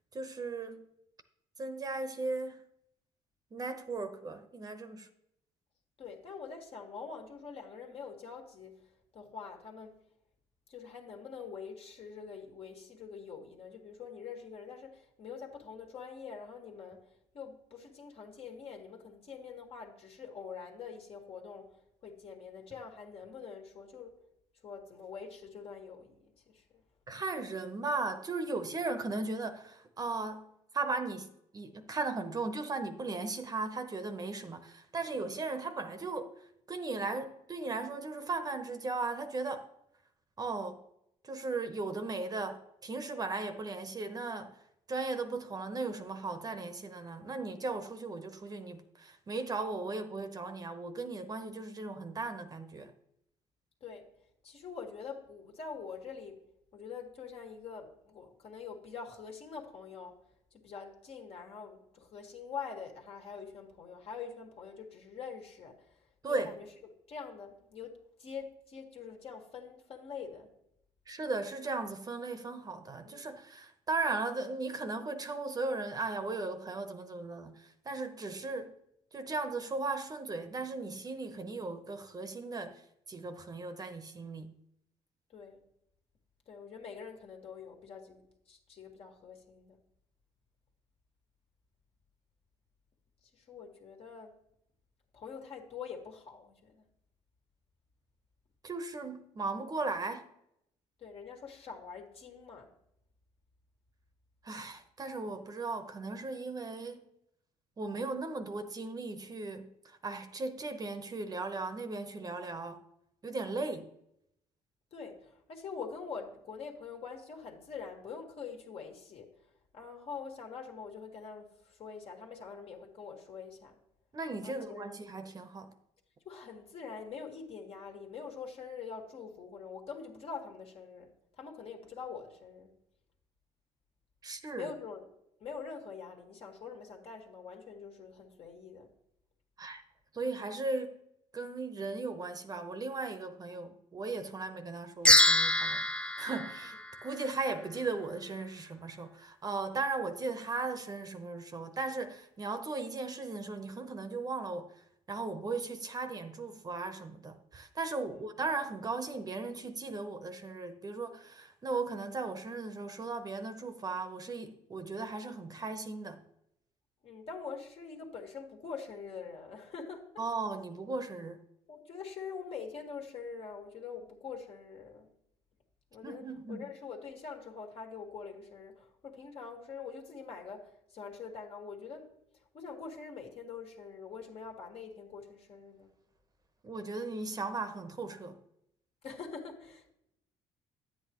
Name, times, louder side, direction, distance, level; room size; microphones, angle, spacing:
voice 1, 0.1-0.9 1.6-2.6 3.5-5.1 27.1-39.7 40.4-40.8 41.2-44.6 44.9-52.9 66.2-66.5 71.1-78.7 79.1-82.8 83.1-84.5 98.6-100.3 104.4-107.1 107.8-112.8 113.2-113.9 124.1-125.7 134.2-134.7 139.6-139.8 140.1-141.0 141.3-166.2 170.2-171.4 176.0-176.6 186.6-188.4, right 3 dB, 30° right, 0.9 m, -37 dB
voice 2, 6.0-8.8 9.1-10.0 10.7-17.1 17.3-21.7 22.0-24.2 24.6-26.6 53.8-54.0 54.4-56.4 56.7-60.2 60.5-66.0 66.3-66.7 67.1-70.5 73.0-73.3 85.3-85.6 86.5-89.8 93.3-94.4 95.1-96.9 101.0-102.7 114.9-119.3 119.7-123.7 124.4-125.0 126.2-131.1 131.4-132.7 134.5-135.0 135.4-138.9 158.0-158.2 167.0-170.1 171.7-175.1 175.9-182.1 182.5-185.9 189.0-189.9, left 6 dB, 55° left, 1.7 m, -45 dB
sound 1, 145.1-147.5, left 1 dB, 10° left, 0.4 m, -26 dB
9.8 x 8.5 x 3.0 m
supercardioid pair, 85°, 12 cm